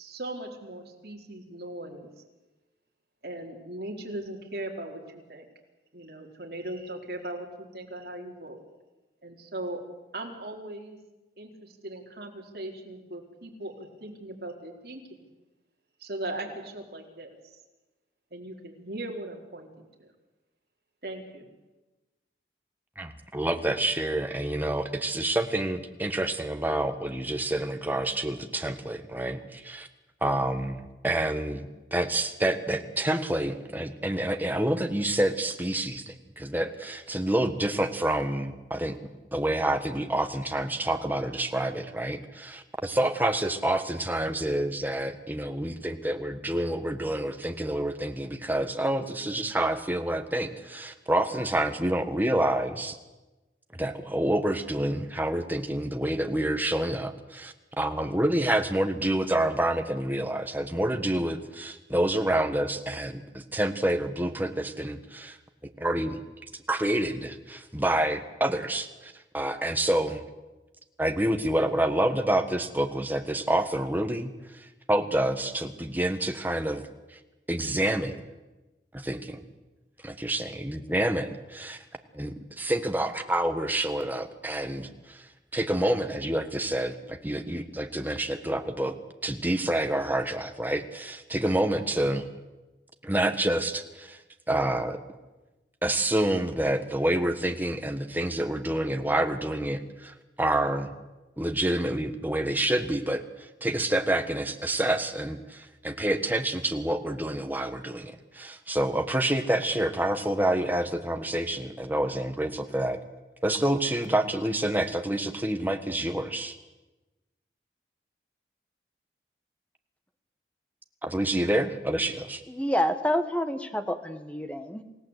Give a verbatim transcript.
so much more species noise, and nature doesn't care about what you think. You know, tornadoes don't care about what you think or how you vote. And so I'm always interested in conversations where people are thinking about their thinking so that I can show up like this and you can hear what I'm pointing to. Thank you. Mm, I love that share. And, you know, it's there's something interesting about what you just said in regards to the template, right? Um, and that's that that template, and, and, and I love that you said species thing, because that it's a little different from, I think, the way I think we oftentimes talk about or describe it, right? Our thought process oftentimes is that, you know, we think that we're doing what we're doing, we're thinking the way we're thinking because, oh, this is just how I feel, what I think. But oftentimes we don't realize that what we're doing, how we're thinking, the way that we're showing up, um, really has more to do with our environment than we realize. Has more to do with those around us and the template or blueprint that's been already created by others. Uh, and so I agree with you. What, I- what I loved about this book was that this author really helped us to begin to kind of examine our thinking, like you're saying, examine and think about how we're showing up and take a moment, as you like to said, like you you like to mention it throughout the book, to defrag our hard drive, right? Take a moment to not just uh, assume that the way we're thinking and the things that we're doing and why we're doing it are legitimately the way they should be, but take a step back and as- assess and and pay attention to what we're doing and why we're doing it. So appreciate that share. Powerful value adds to the conversation. As always, I'm grateful for that. Let's go to Doctor Lisa next. Doctor Lisa, please, mic is yours. Doctor Lisa, you there? Oh, there she goes. Yes, I was having trouble unmuting.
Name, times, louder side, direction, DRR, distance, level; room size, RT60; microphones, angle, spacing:
voice 1, 0.0-2.1 3.2-5.5 5.9-8.6 9.2-9.8 10.1-11.0 11.4-15.2 16.0-17.6 18.3-19.7 20.0-20.1 21.0-21.5, right 1 dB, 60° right, 0 dB, 4.2 m, -39 dB
voice 2, 23.0-29.9 30.2-39.0 39.3-53.0 53.7-65.4 65.8-66.2 66.7-70.2 71.0-77.2 77.5-78.2 78.9-79.4 80.0-81.8 82.1-89.0 89.2-92.3 93.0-94.2 94.5-95.0 95.8-100.9 101.4-113.0 113.4-116.6 121.0-122.4, right 1 dB, 10° right, 6 dB, 1.5 m, -28 dB
voice 3, 122.5-124.8, equal, 5° left, 8 dB, 1.4 m, -28 dB
28.0 x 17.0 x 8.3 m, 1.1 s
head